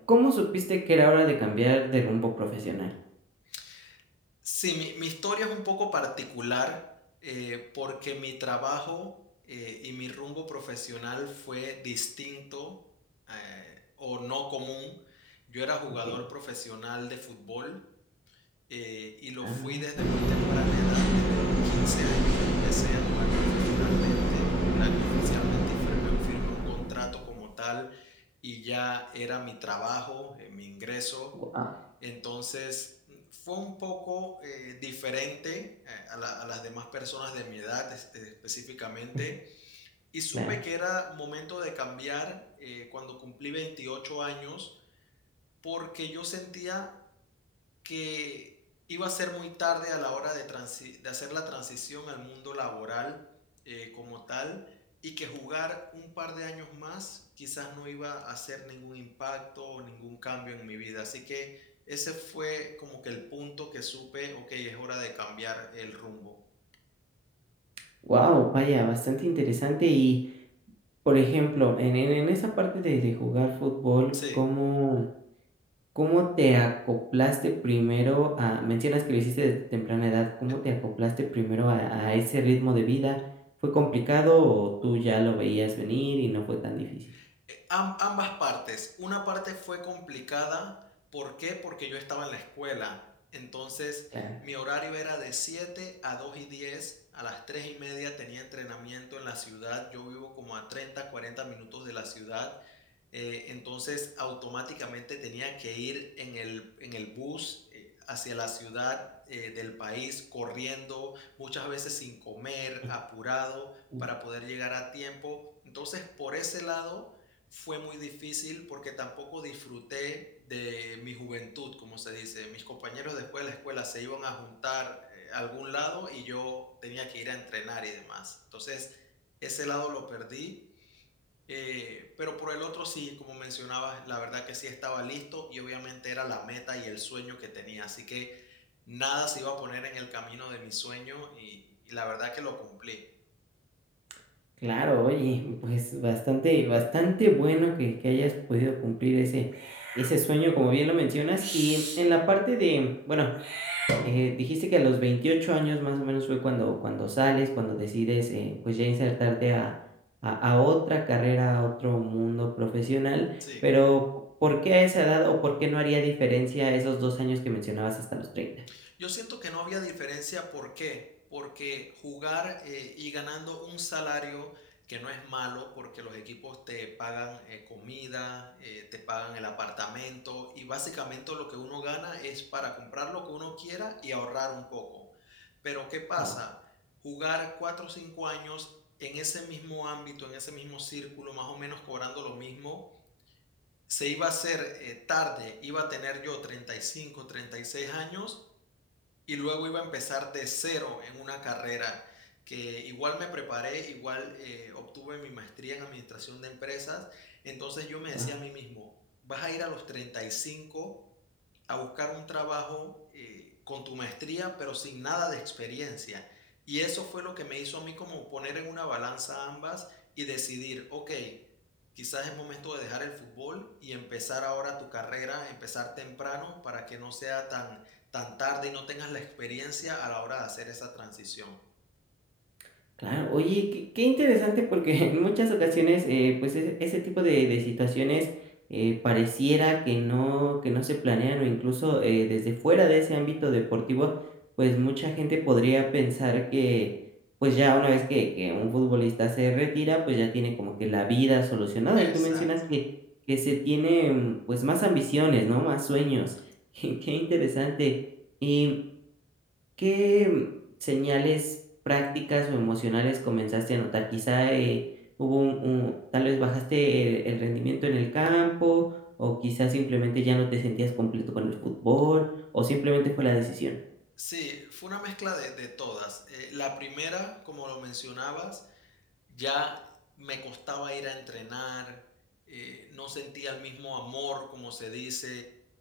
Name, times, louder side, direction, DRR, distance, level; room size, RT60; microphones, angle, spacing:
voice 1, 0.1-2.9 19.4-19.8 31.5-31.6 40.3-40.5 68.1-70.2 71.1-75.1 76.0-83.2 83.7-86.9 94.1-94.3 113.9-114.0 144.6-149.4 150.0-153.3 154.0-159.7 160.2-164.0 164.4-168.5 208.2-208.3 233.0-238.3 238.7-244.1 244.6-246.9 247.4-252.8 253.3-256.3 256.8-257.9 258.4-258.8 259.8-260.5 260.8-261.4 261.9-262.0 262.3-264.8 265.2-268.8 269.2-272.2 272.5-273.8, right 1 dB, 30° right, 4 dB, 0.4 m, -25 dB
voice 2, 3.5-4.0 4.4-6.8 7.2-9.1 9.4-12.8 13.3-17.8 18.7-31.3 32.0-44.7 45.6-46.9 47.8-48.5 48.9-53.2 53.7-54.6 55.0-66.3 74.1-74.4 87.1-90.7 91.1-93.0 93.3-102.8 103.1-109.0 109.3-113.7 114.0-115.4 115.6-117.0 117.5-128.9 129.4-130.5 130.9-131.0 131.5-141.6 141.9-143.0 163.4-163.6 168.7-171.0 171.3-186.5 187.0-188.7 189.0-192.8 193.9-198.4 199.3-208.9 209.2-210.9 211.7-221.3 222.0-231.6 252.0-252.7 274.2-278.6 279.3-279.8 280.2-282.0 282.5-285.4, left 4 dB, 65° left, 6 dB, 0.4 m, -37 dB
sound 1, 20.0-27.3, right 1 dB, 30° left, 0.9 m, -26 dB
Meow / Hiss, 149.5-150.1 151.4-152.0 153.3-154.6, right 3 dB, 60° right, 0.7 m, -34 dB
4.6 x 2.3 x 2.8 m, 0.71 s
head